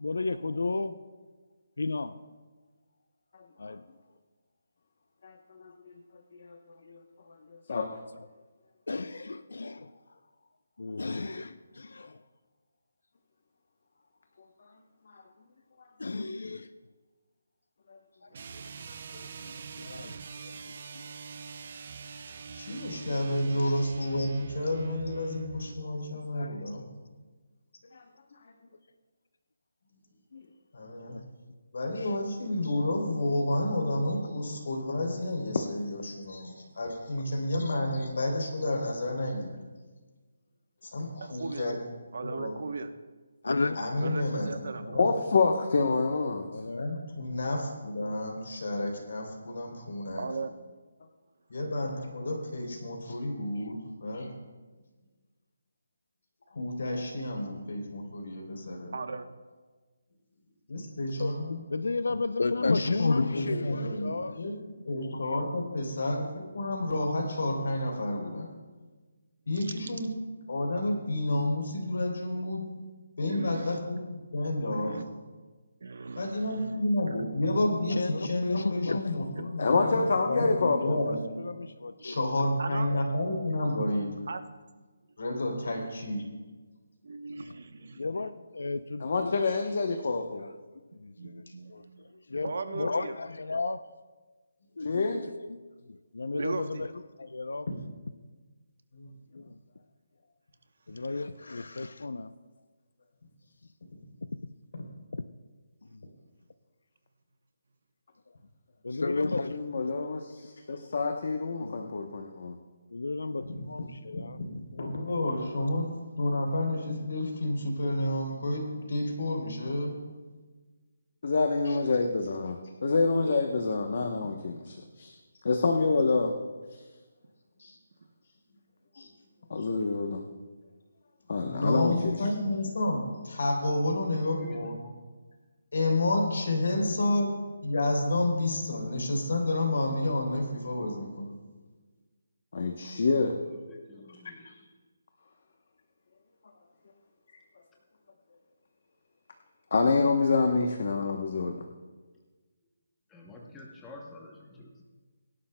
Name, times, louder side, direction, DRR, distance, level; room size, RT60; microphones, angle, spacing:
voice 1, 0.0-1.0 1.8-2.1 3.6-3.8 8.9-9.9 10.8-12.2 16.0-16.7 19.1-20.2 23.0-23.1 26.3-26.5 31.1-31.2 32.0-32.1 43.4-43.9 46.5-46.9 61.2-61.3 61.7-64.4 65.0-65.4 77.9-79.0 79.4-79.5 81.1-82.2 82.9-83.1 88.0-89.3 91.0-91.4 91.7-91.8 92.3-93.8 94.8-95.6 95.9-96.9 97.2-97.7 99.3-99.5 100.9-102.3 105.1-105.2 108.8-109.7 111.6-112.0 112.9-114.4, left 3 dB, 85° left, 12 dB, 0.5 m, -33 dB
voice 2, 5.2-5.6 6.4-6.6 6.9-7.0 7.7-7.9 15.1-15.2 17.9-18.0 27.9-28.0 30.3-30.4 45.0-46.5 79.6-81.0 89.0-90.4 94.8-95.2 109.4-112.6 121.2-125.2 125.4-126.3 126.7-126.8 129.5-130.2 131.3-132.3 142.5-143.4 149.7-151.6, left 4 dB, 45° left, 4 dB, 0.9 m, -27 dB
sound 1, 18.3-25.9, right 5 dB, 35° right, 0.5 m, -43 dB
voice 3, 22.5-26.8 30.7-31.2 31.7-39.6 40.9-41.8 42.2-42.6 43.8-45.0 46.7-50.3 51.5-54.3 56.5-58.9 60.7-61.6 62.8-64.5 64.9-68.5 69.5-70.1 70.5-72.6 73.2-74.0 74.3-75.0 76.2-81.2 82.0-84.1 85.2-86.2 98.9-99.1 114.1-120.0 121.7-121.8 127.6-127.8 128.9-129.1 131.5-134.8 135.7-141.4, left 1 dB, 60° left, 1 dB, 3.4 m, -30 dB
voice 4, 41.2-41.8 42.1-42.9 44.0-45.0 50.2-50.5 58.9-59.3 69.6-69.7 70.8-71.0 73.2-73.8 74.7-75.0 75.8-76.8 77.1-77.2 78.7-78.8 82.1-82.2 82.6-82.9 84.3-84.4 87.0-88.3 91.2-92.0 92.4-93.2 96.3-96.9, right 4 dB, 55° right, 8 dB, 0.9 m, -38 dB
voice 5, 134.4-134.7 142.9-143.1 143.5-144.7 153.1-154.8, left 1 dB, 5° left, -2 dB, 0.9 m, -48 dB
23.0 x 11.5 x 2.2 m, 1.3 s
hypercardioid pair, 175°, 0 cm